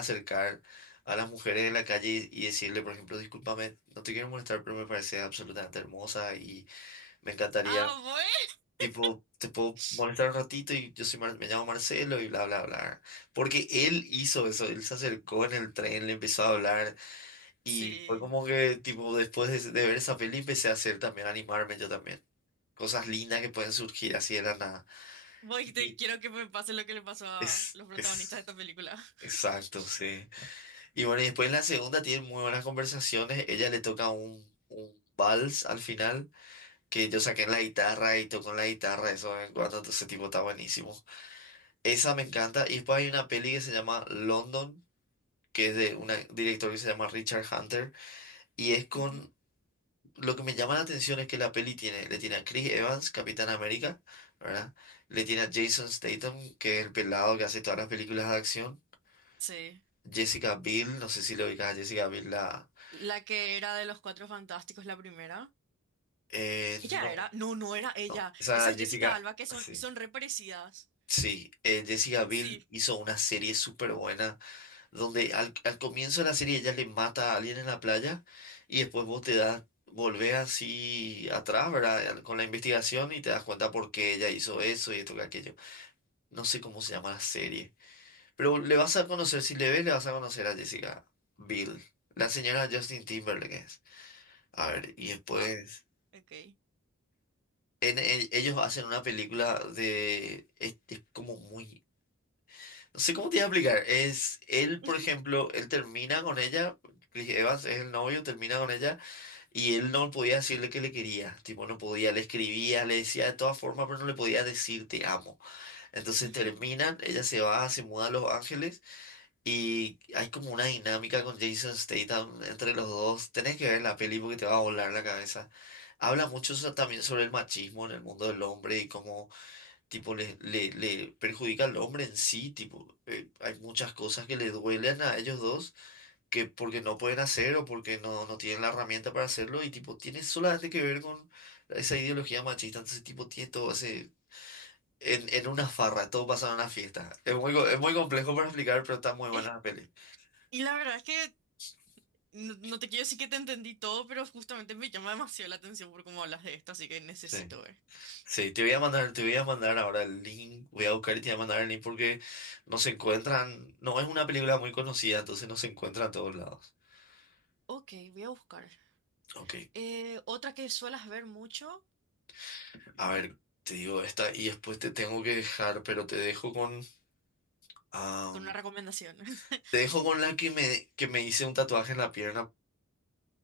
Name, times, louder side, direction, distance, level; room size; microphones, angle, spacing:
voice 1, 0.0-3.7 4.0-7.9 8.8-9.1 9.6-22.1 22.8-25.4 25.8-25.9 27.4-27.7 28.0-28.3 29.2-34.4 34.7-34.9 35.2-44.8 45.5-49.3 50.2-58.7 60.1-63.0 66.3-67.1 68.4-69.1 69.7-69.8 71.1-79.6 79.9-85.9 86.3-91.0 91.4-91.9 92.2-94.2 94.5-95.8 97.8-101.7 102.5-106.7 107.1-132.8 133.1-144.1 144.3-144.7 145.0-150.1 157.3-157.5 157.9-166.5 169.3-169.6 172.3-173.3 173.7-176.9 177.9-178.5 179.3-179.5 179.7-182.4, left 3 dB, 40° left, 0.7 m, -32 dB
voice 2, 7.6-8.9 9.8-10.0 17.7-18.3 25.4-29.4 29.7-29.9 48.9-49.3 59.4-59.8 62.9-65.5 66.8-70.8 72.4-72.6 95.3-95.5 96.1-96.5 104.8-105.1 116.2-116.6 149.3-149.5 150.5-151.3 152.3-158.2 167.7-168.8 169.4-171.8 178.3-179.8, right 8 dB, 55° right, 0.3 m, -38 dB
2.3 x 2.0 x 2.6 m
head